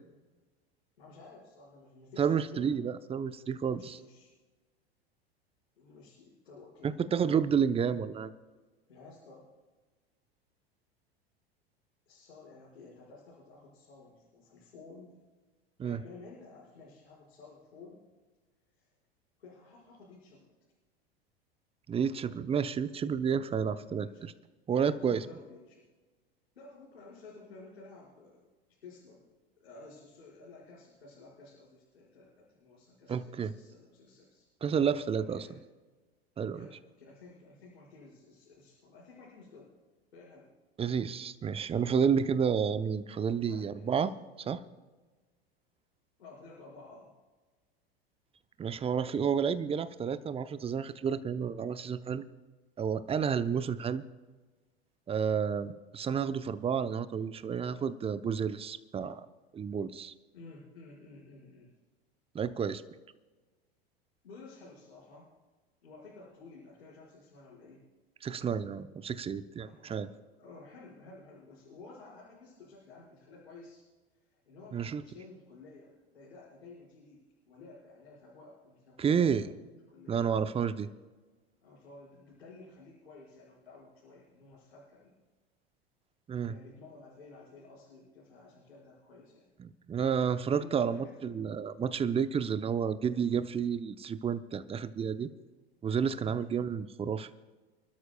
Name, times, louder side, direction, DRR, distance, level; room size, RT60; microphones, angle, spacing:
voice 1, 1.0-2.7 3.8-4.3 5.8-7.0 8.9-9.5 12.1-15.1 15.8-18.0 18.8-18.9 19.4-20.5 23.8-24.4 24.8-25.9 26.6-28.5 28.8-29.3 29.6-34.5 35.1-35.6 36.5-39.7 40.1-40.5 43.4-43.8 46.2-47.1 60.3-61.7 64.2-65.3 65.8-67.8 69.6-70.1 70.4-73.8 74.3-77.2 77.5-79.3 79.9-80.3 81.6-85.2 86.4-89.5 90.5-91.5 96.1-96.5, left 3 dB, 80° left, -6 dB, 5.3 m, -53 dB
voice 2, 2.2-4.0 6.8-8.3 15.8-16.0 21.9-24.3 24.7-25.2 33.1-33.5 34.6-35.5 36.4-36.7 40.8-44.6 48.6-52.3 52.8-54.0 55.1-59.3 59.5-60.1 62.3-62.8 68.2-70.1 74.7-75.0 79.0-79.5 80.1-80.9 86.3-86.6 89.6-95.3 95.8-97.3, right 7 dB, 20° right, 13 dB, 0.7 m, -30 dB
28.5 x 12.5 x 2.3 m, 1.3 s
figure-of-eight pair, 85°, 31 cm